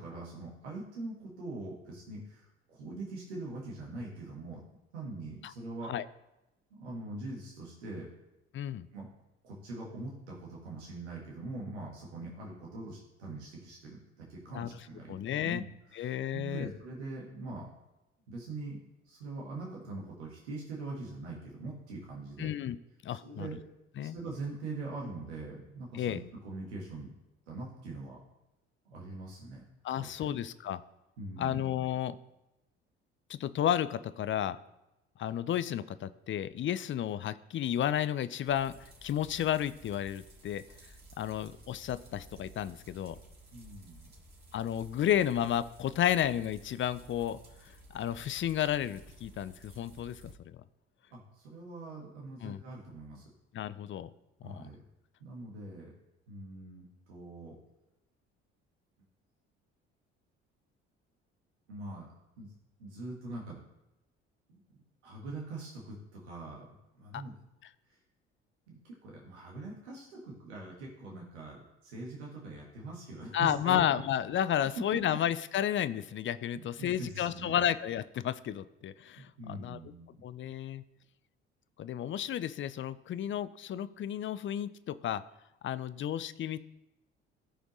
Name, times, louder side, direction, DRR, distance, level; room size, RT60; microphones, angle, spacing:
voice 1, 0.0-4.6 4.9-5.9 6.7-8.1 8.9-9.1 9.4-15.6 15.9-17.7 18.3-18.8 19.0-22.5 23.2-23.6 24.0-27.1 27.5-28.2 28.9-29.7 30.0-30.4 31.2-31.6 43.5-44.1 51.1-53.3 54.4-54.8 55.2-55.9 56.3-57.6 61.7-62.1 62.4-62.5 62.8-63.6 65.0-67.3 67.9-68.0 68.7-73.8 76.5-77.6 79.2-80.2, right 2 dB, 80° right, -3 dB, 1.6 m, -43 dB
voice 2, 8.5-8.9 14.5-14.7 15.1-15.7 15.9-16.7 22.4-22.8 23.0-23.5 24.0-24.2 25.9-26.2 29.8-30.8 31.4-32.2 33.3-34.6 35.2-38.8 39.0-40.6 41.2-43.2 44.5-47.4 47.9-50.6 52.4-52.6 53.5-54.1 54.4-54.6 67.1-67.2 73.3-79.8 80.2-80.8 81.8-85.2 85.6-86.6, left 10 dB, 35° left, 15 dB, 0.5 m, -32 dB
sound 1, 38.4-50.3, right 2 dB, 30° right, 2.5 m, -54 dB
14.0 x 5.0 x 3.1 m, 0.94 s
hypercardioid pair, 55°, 33 cm